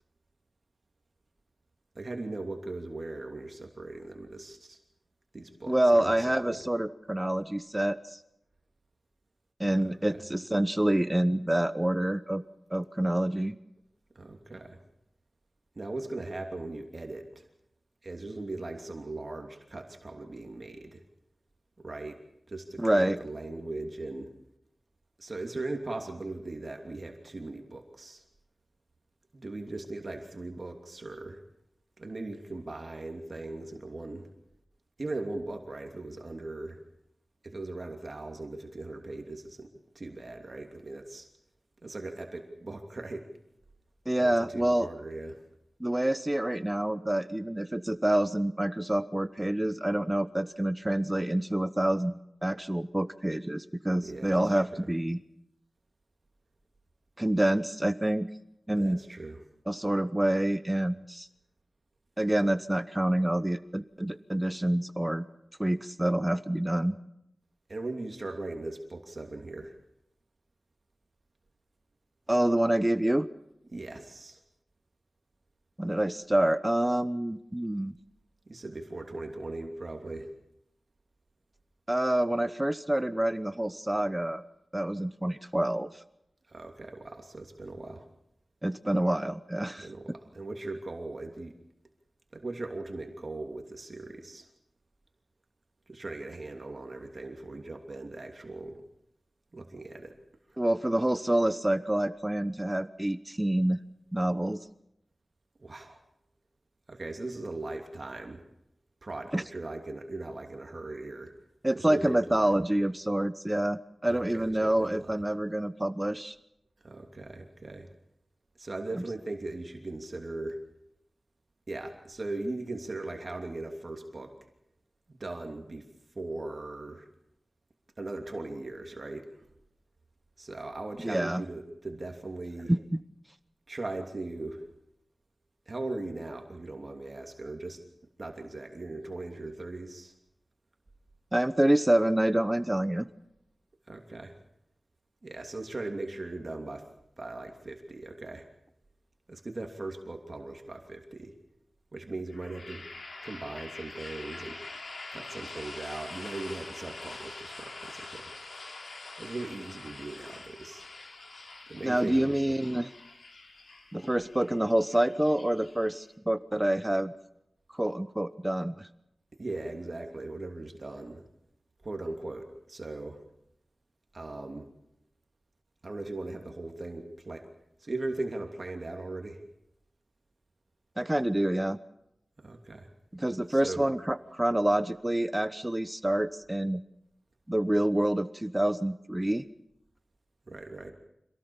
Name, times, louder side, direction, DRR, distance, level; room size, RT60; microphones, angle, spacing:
voice 1, 1.9-4.8 5.3-6.6 9.7-10.2 14.1-14.8 15.8-17.5 18.0-21.0 21.8-22.2 22.5-24.3 25.2-28.2 29.3-31.4 32.0-34.3 35.0-36.8 37.4-39.7 39.9-41.3 41.8-43.3 44.2-45.4 54.0-54.9 58.8-59.4 67.7-69.7 73.7-74.4 78.5-80.3 86.5-88.0 89.8-91.5 92.3-94.5 95.9-98.8 99.5-100.2 100.5-100.6 105.6-106.0 106.9-108.4 109.0-111.3 111.7-112.6 114.1-115.1 116.8-117.9 118.6-120.6 121.7-124.3 125.1-125.9 126.1-127.0 128.0-129.3 130.4-132.7 133.7-134.6 135.7-137.8 138.2-140.1 143.9-144.3 145.2-146.9 147.2-148.4 149.3-151.4 151.9-152.9 153.2-154.6 155.1-158.3 159.2-160.9 161.7-162.6 169.4-171.2 171.8-173.2 174.1-174.7 175.8-177.5 177.8-179.4 182.4-182.9 183.5-183.9 190.5-190.9, right 2 dB, 55° right, 3 dB, 2.9 m, -39 dB
voice 2, 5.7-8.2 9.6-12.4 12.7-13.6 22.8-23.2 44.1-44.9 45.8-55.2 57.2-58.3 58.7-59.0 59.7-61.3 62.2-65.3 65.6-67.0 72.3-73.3 75.8-77.9 81.9-84.4 84.7-85.9 88.6-89.9 100.6-103.8 104.1-104.6 109.3-109.4 111.6-116.3 118.9-119.0 131.0-131.4 132.7-133.0 141.3-143.1 161.8-162.9 163.9-167.1 167.7-168.9 181.0-181.8 183.1-186.8 187.5-189.4, right 1 dB, 15° right, 13 dB, 0.9 m, -27 dB
sound 1, 152.3-166.1, left 3 dB, 75° left, 3.8 m, -45 dB
26.5 x 17.5 x 7.2 m, 0.81 s
wide cardioid pair, 60°, 0 cm